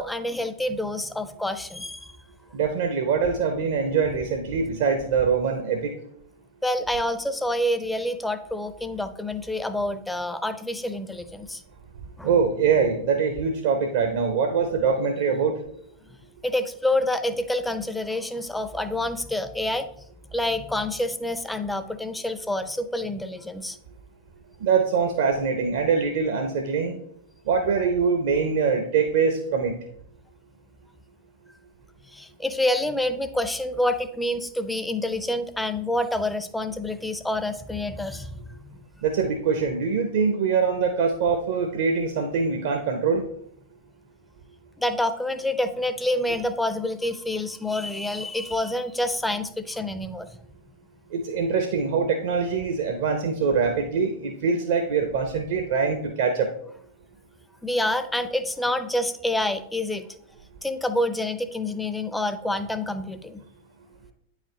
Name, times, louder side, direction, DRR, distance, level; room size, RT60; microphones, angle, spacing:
voice 1, 0.0-2.2 6.6-11.6 12.2-12.3 16.4-19.9 20.3-23.8 32.0-38.8 44.8-50.3 57.6-60.1 60.6-63.4, left 1 dB, 5° left, 10 dB, 0.5 m, -27 dB
voice 2, 2.5-5.9 12.2-15.6 24.6-27.0 27.5-29.8 39.0-43.3 51.1-56.5, right 5 dB, 55° right, 5 dB, 0.6 m, -23 dB
8.8 x 4.9 x 3.1 m, 0.69 s
figure-of-eight pair, 90°, 0 cm